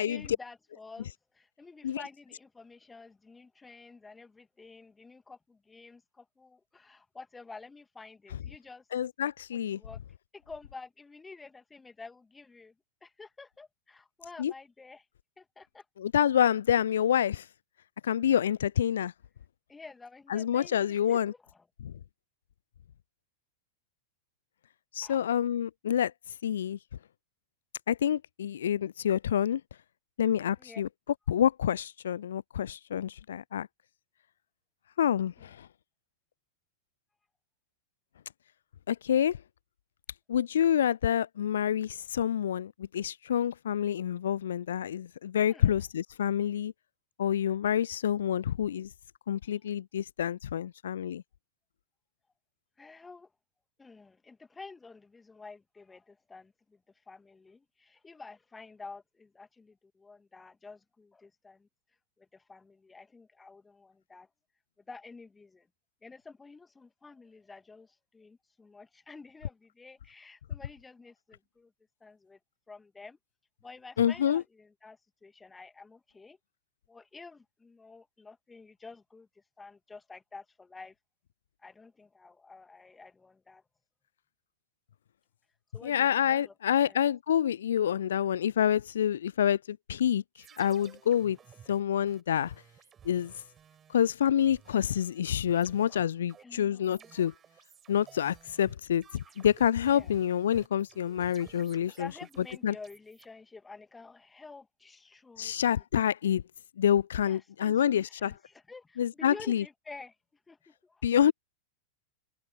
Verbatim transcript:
you if get that's false, let me be even finding the informations, the new trends and everything, the new couple games, couple whatever. Let me find it. You just put to exactly. work. I come back. If you need entertainment, I will give you. Why am See, I there? that's why I'm there. I'm your wife. I can be your entertainer Yes, I'm as much entertaining as you. you want. So um, let's see. I think i- it's your turn. Let me ask Yeah. you what, what question? What question should I ask? Hmm. Okay. Would you rather marry someone with a strong family involvement that is very Hmm. close to his family, or you marry someone who is completely distant from his family? Well, mm, it depends on the reason why they were distant with the family. If I find out is actually the one that just grew distant with the family, I think I wouldn't want that without any reason. You understand? But you know, some families are just doing too much, and at the end of the day, somebody just needs to grow distance with from them. But if I find Mm-hmm. out in that situation, I am okay. But if no, nothing, you just grew distant just like that for life. I don't think I I I'd want that. So what do you think? What's Yeah, your I, I I preference? go with you on that one. If I were to if I were to pick, I would go with someone that is because family causes issue as much as we choose not to not to accept it. They can help Yeah. in your when it comes to your marriage or It can relationship, help but they mend can your relationship and it can help destroy it. shatter it. They will can Yes, and when they shatter, into pieces. Beyond exactly repair. beyond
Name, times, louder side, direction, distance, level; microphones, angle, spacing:
voice 1, 0.0-8.9 9.5-10.0 10.3-12.7 13.0-15.1 15.4-15.9 19.7-21.7 25.0-25.2 30.6-30.8 35.4-35.5 45.4-45.8 49.4-49.6 52.8-53.3 53.8-56.8 57.1-61.7 62.2-64.3 64.9-65.7 66.0-71.7 72.0-72.4 72.7-73.2 73.6-76.4 76.9-79.3 79.6-80.9 81.6-83.6 85.7-87.1 95.9-96.0 96.4-97.1 99.3-99.4 99.9-100.1 101.8-105.8 107.2-110.2 110.5-111.0, left 4 dB, 10° left, 2.2 m, -50 dB
voice 2, 8.9-9.8 14.4-14.5 16.0-17.5 18.0-19.1 20.3-21.3 21.8-21.9 24.9-26.1 26.4-26.8 27.9-29.6 30.2-30.9 31.3-33.7 35.0-35.7 38.9-39.4 40.3-46.7 47.2-48.9 49.3-51.2 74.0-74.4 85.8-90.2 90.6-91.4 91.7-92.5 93.1-93.3 93.9-97.3 97.9-102.1 102.6-102.7 105.4-106.4 106.8-108.4 109.0-109.6 111.0-111.3, left 9 dB, 65° left, 0.4 m, -27 dB
sound 1, 90.4-95.2 95.5-103.3, right 8 dB, 25° right, 4.4 m, -56 dB
figure-of-eight pair, 90°, 0 cm